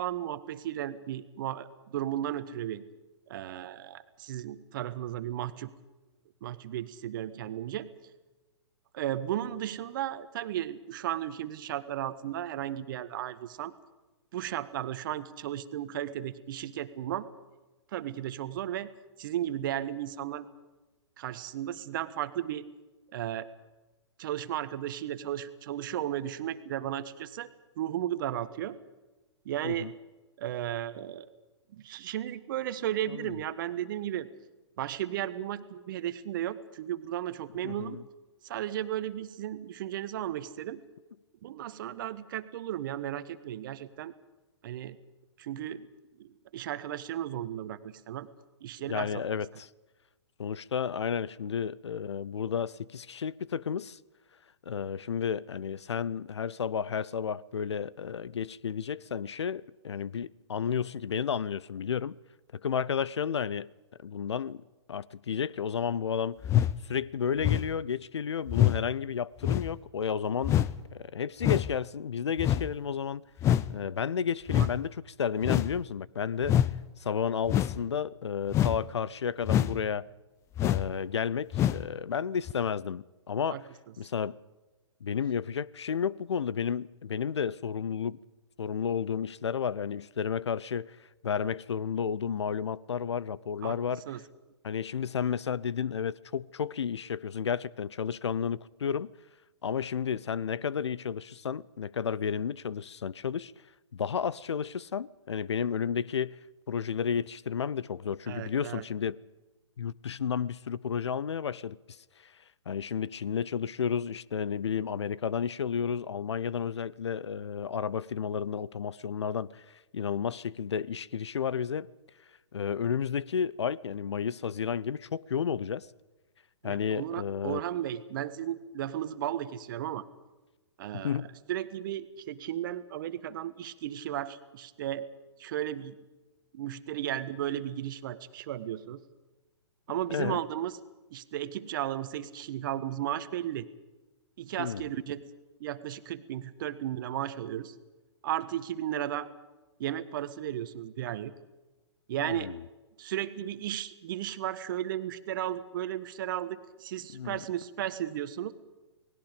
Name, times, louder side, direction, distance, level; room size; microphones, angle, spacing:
voice 1, 0.0-2.8 3.3-5.7 6.4-7.9 8.9-13.7 14.3-17.3 17.9-18.9 19.2-20.4 21.2-22.7 23.1-23.5 24.2-27.5 27.8-28.8 29.4-29.9 30.4-31.3 31.7-34.3 34.8-38.0 38.4-40.8 41.4-44.1 44.6-45.0 45.4-45.9 46.2-48.3 48.6-49.1 74.5-74.7 83.5-83.6 93.6-94.2 108.3-108.8 126.6-130.1 130.8-131.2 131.5-135.0 135.4-136.0 136.5-139.0 139.9-140.8 141.1-143.7 144.4-145.3 145.6-147.7 148.2-149.3 149.8-151.3 152.1-152.5 153.0-158.5, right 12 dB, 45° right, 1.3 m, -34 dB
voice 2, 37.6-38.0 48.9-49.7 50.4-54.0 54.7-62.2 62.5-63.7 64.0-64.6 64.9-66.4 66.8-70.6 70.9-73.2 73.7-76.6 77.0-80.1 80.6-83.6 84.0-84.4 85.0-88.2 88.6-91.0 91.2-94.0 94.6-99.1 99.6-103.5 103.9-106.4 106.7-109.2 109.8-111.8 112.2-112.3 112.7-121.9 122.5-125.9 126.6-127.6 130.9-131.3 140.1-140.4 144.6-144.9 152.2-152.5 157.1-157.4, left 7 dB, 70° left, 0.6 m, -32 dB
sound 1, 66.4-66.8 67.4-67.7 68.5-68.8 69.4-69.7 70.4-70.7 71.4-71.7 72.4-72.7 73.4-73.7 74.5-74.7 75.4-75.8 76.4-76.7 77.5-77.8 78.5-78.8 79.4-79.8 80.6-80.9 81.5-81.8 82.5-82.6, left 11 dB, 20° left, 0.6 m, -25 dB
29.5 x 19.5 x 5.1 m
figure-of-eight pair, 120°, 15 cm